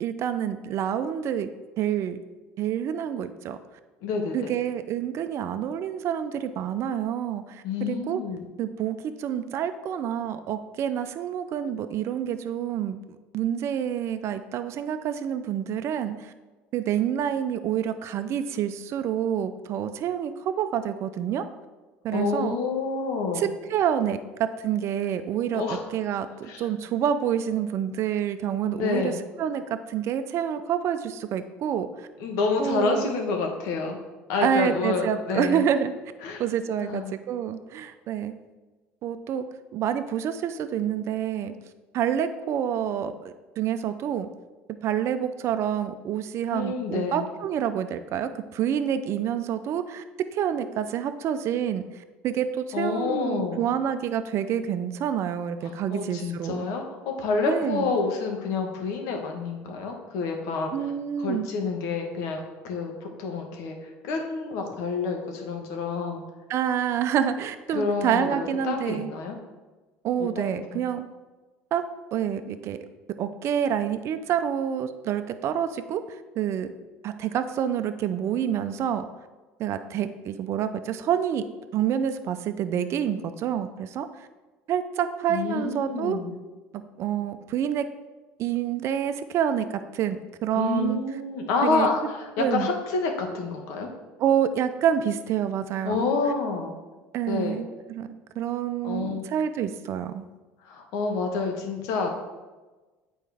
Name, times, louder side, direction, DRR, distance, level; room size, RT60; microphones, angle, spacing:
voice 1, 0.0-1.5 1.8-2.2 2.6-3.6 4.3-8.2 8.6-13.0 13.3-16.3 16.7-21.4 22.0-22.5 23.3-29.1 29.4-32.1 32.6-33.0 34.4-35.9 36.4-38.3 39.0-39.5 39.7-41.5 41.9-44.3 44.8-50.0 50.3-56.7 57.5-57.9 60.7-61.5 66.5-69.1 70.0-71.1 71.7-71.8 72.1-72.8 73.2-76.7 77.0-79.1 79.6-81.4 81.7-84.3 84.7-86.2 86.7-87.9 88.4-91.0 91.6-91.9 92.4-92.7 94.2-96.1 97.1-100.2, right 9 dB, 50° right, 9 dB, 0.4 m, -28 dB
voice 2, 4.0-4.5 7.6-8.4 22.1-23.5 25.5-25.8 26.4-26.7 28.7-29.2 32.2-34.0 34.3-35.6 36.2-36.4 36.8-37.1 46.5-47.3 52.7-53.6 55.6-60.7 61.2-62.4 62.6-63.8 64.0-66.2 67.7-69.4 70.2-70.4 70.7-70.8 85.3-86.3 90.6-93.9 95.8-96.7 97.3-97.6 98.8-99.2 100.6-102.1, left 4 dB, 75° left, 3 dB, 1.2 m, -28 dB
8.2 x 4.2 x 3.5 m, 1.2 s
supercardioid pair, 95°, 6 cm